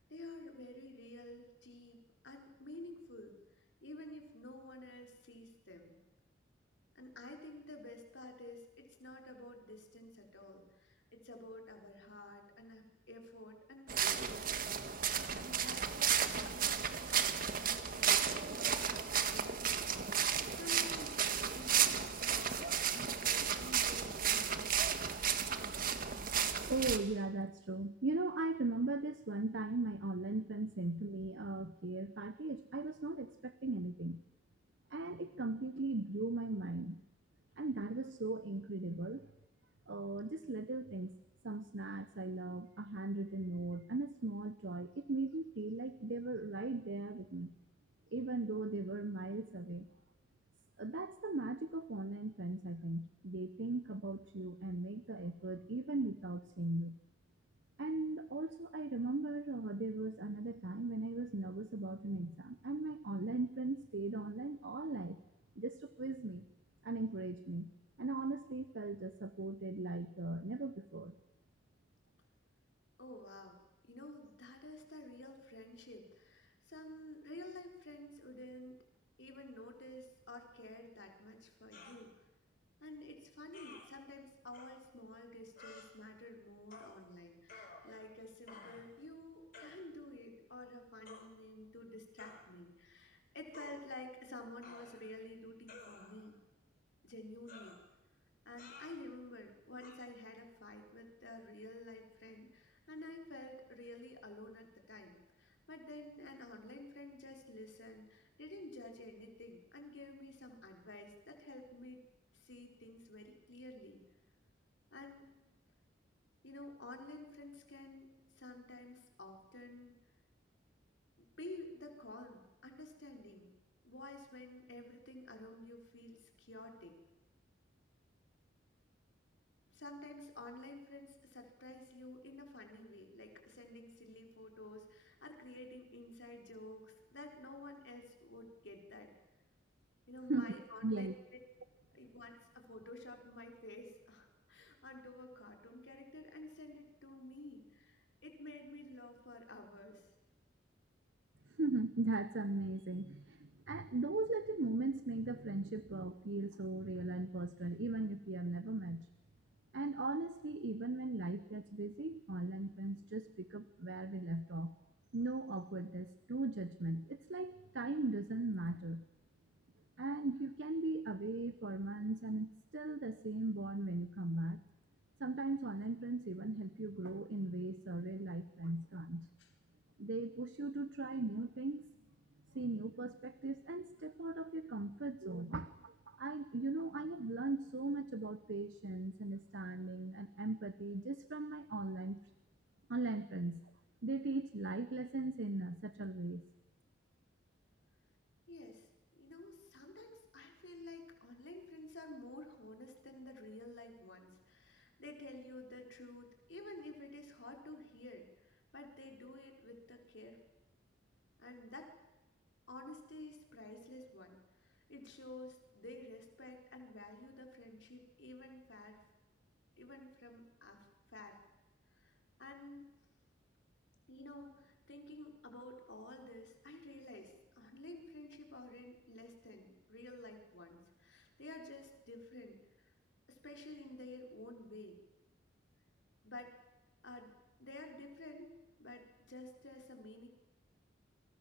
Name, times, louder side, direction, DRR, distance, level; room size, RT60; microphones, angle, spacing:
voice 1, 0.1-3.4 3.8-6.0 6.9-14.4 15.3-21.2 21.5-24.8 73.0-78.8 79.2-82.1 82.8-96.4 97.0-97.8 98.4-112.0 112.3-114.0 114.9-115.3 116.4-120.0 121.4-123.5 123.8-127.0 129.7-139.1 140.1-141.1 141.9-150.1 179.4-179.5 198.5-198.9 199.1-210.4 211.4-211.9 212.7-219.0 219.8-221.4 221.9-222.1 222.4-222.9 224.1-232.9 233.3-235.0 236.2-236.5 237.0-237.3 237.6-238.5 238.8-240.3, left 2 dB, 70° left, 4 dB, 5.0 m, -52 dB
Footsteps Dry Leaves E, 13.9-27.0, right 8 dB, 50° right, 1.9 m, -34 dB
voice 2, 26.7-34.2 34.9-37.0 37.6-39.3 39.9-41.1 41.4-47.5 48.1-49.9 50.8-57.0 57.8-65.2 65.6-66.4 66.8-67.7 68.0-71.1 140.3-140.5 140.8-141.1 151.5-159.1 159.7-164.7 165.1-169.0 170.0-174.6 175.2-179.3 180.0-181.9 182.5-192.2 192.9-193.6 194.0-196.4, right 2 dB, 70° right, 13 dB, 1.0 m, -39 dB
sound 1, 81.7-82.0 83.5-83.9 84.5-84.7 85.6-85.9 86.7-87.0 87.5-88.1 88.5-88.9 89.5-89.8 91.1-91.3 92.2-92.5 93.5-93.8 94.6-95.2 95.7-96.3 97.5-97.8 98.6-99.0 99.8-100.0, left 3 dB, 50° left, 4.8 m, -54 dB
28.0 x 25.5 x 7.5 m, 1.0 s
head